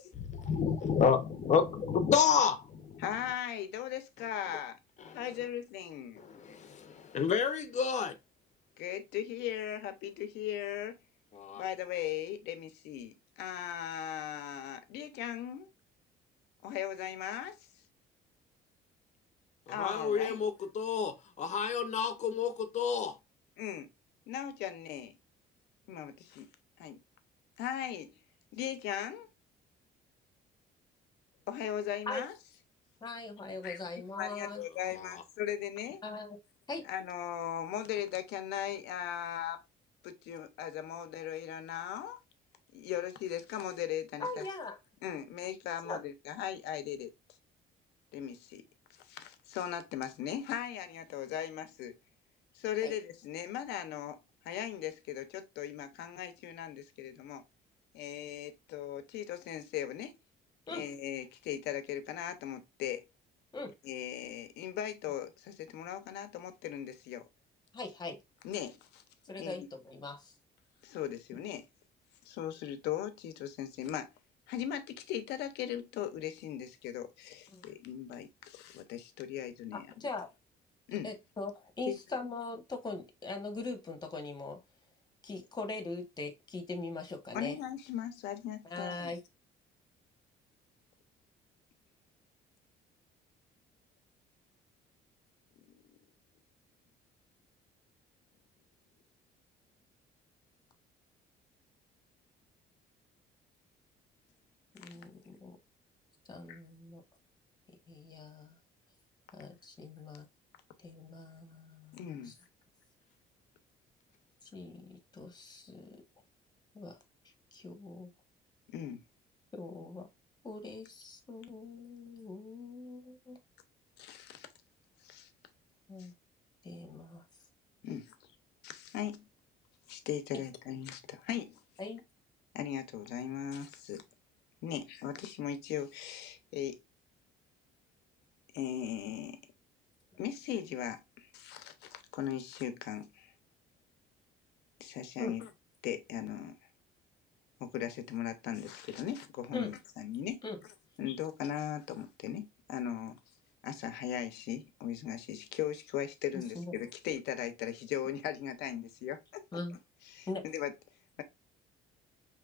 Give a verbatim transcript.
あ、あ、どうはい、どうですか How's everything? Very good. Good to hear. Happy to hear. By the way, let me see. あー、りえちゃん、おはようございます。おはよう、りえもくと、おはよう、なおこもくと。うん、なおちゃんね、今私、はい。はい、りえちゃん、おはようございます。はい、はい、おはようございます。ありがとうございます。それでね、はい、あの、モデレーター、can I、uh, put you as a moderator now? よろしいですか、モデレーターにさせて。うん、メーカーモデレーター。はい、I did it. Let me see. そうなってますね。はい、ありがとうございます。それでですね、はい、まだあの、早いんですけど、ちょっと今考え中なんですけれども、えー、っと、チート先生をね、うん、えー、来ていただけるかなと思って、うん、えー、インバイトさせてもらおうかなと思ってるんですよ。はいはい。ね。それがいいと思います。えー、そうですよね。そうすると、チート先生、まあ、始まってきていただけると嬉しいんですけど、うん、インバイト、私とりあえずね。じゃあ、うん、えっと、インスタのとこに、あのグループのとこにも、き来れるって聞いてみましょうかね。お願いします。ありがとう。はい。さんのいや始まってます。うん、チートスは今日、うん、今日はこれそう。出ます。うん。はい。していただいたりました。はい。はい。ありがとうございます。ね、私も一応、えーえー、メッセージはこのいっしゅうかん差し上げて、うん、あの送らせてもらったんですけどね、ご本人さんにね、うん、どうかなと思ってね、あの朝早いしお忙しいし恐縮はしてるんですけど、来ていただいたら非常にありがたいんですよ。うんね、では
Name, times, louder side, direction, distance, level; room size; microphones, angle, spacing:
voice 1, 0.2-3.0 4.4-4.6 5.0-5.2 6.2-8.2 11.3-11.7 19.7-23.2 34.9-35.2, left 7 dB, 45° left, 0.9 m, -30 dB
voice 2, 3.0-4.8 5.1-6.2 8.8-11.0 11.6-15.7 16.6-17.6 19.7-20.4 23.6-23.9 24.3-25.1 25.9-26.5 26.8-27.0 27.6-28.1 28.5-29.3 31.5-32.3 33.6-33.8 34.2-36.0 36.8-39.6 40.0-42.2 42.7-44.5 45.0-47.1 48.1-48.6 49.1-52.0 52.5-54.2 54.4-57.4 57.9-60.2 60.7-63.0 63.8-67.2 68.4-69.0 69.4-69.7 70.8-71.7 72.2-74.1 74.5-79.9 80.9-81.1 81.9-82.0 87.3-89.1 104.9-105.0 106.5-106.6 111.9-112.3 118.7-119.0 124.0-124.5 125.0-125.3 126.0-126.1 127.8-128.1 128.6-129.3 129.9-131.6 132.5-134.0 134.6-136.8 138.5-139.4 140.2-143.3 144.8-145.5 145.8-146.6 147.6-150.4 151.0-153.2 153.6-159.2 160.0-160.7 161.2-161.3, left 10 dB, 85° left, 0.9 m, -38 dB
voice 3, 33.0-34.6 36.0-36.4 36.7-36.9 44.2-44.8 45.8-46.0 52.8-52.9 60.7-60.8 63.5-63.7 67.7-68.2 69.3-70.3 77.5-77.6 80.0-80.3 81.0-84.6 85.2-87.6 88.7-89.2 104.7-105.6 106.3-107.0 107.9-108.6 109.3-110.2 110.8-112.3 114.4-116.0 116.7-117.0 117.5-118.1 119.5-120.1 120.4-123.4 125.9-126.1 126.6-127.2 131.8-132.0 145.2-145.3 149.5-149.7 150.4-150.6 156.3-156.7 159.5-159.8 160.3-160.4, left 3 dB, 25° left, 1.4 m, -41 dB
5.7 x 3.0 x 2.5 m
cardioid pair, 110°, 17 cm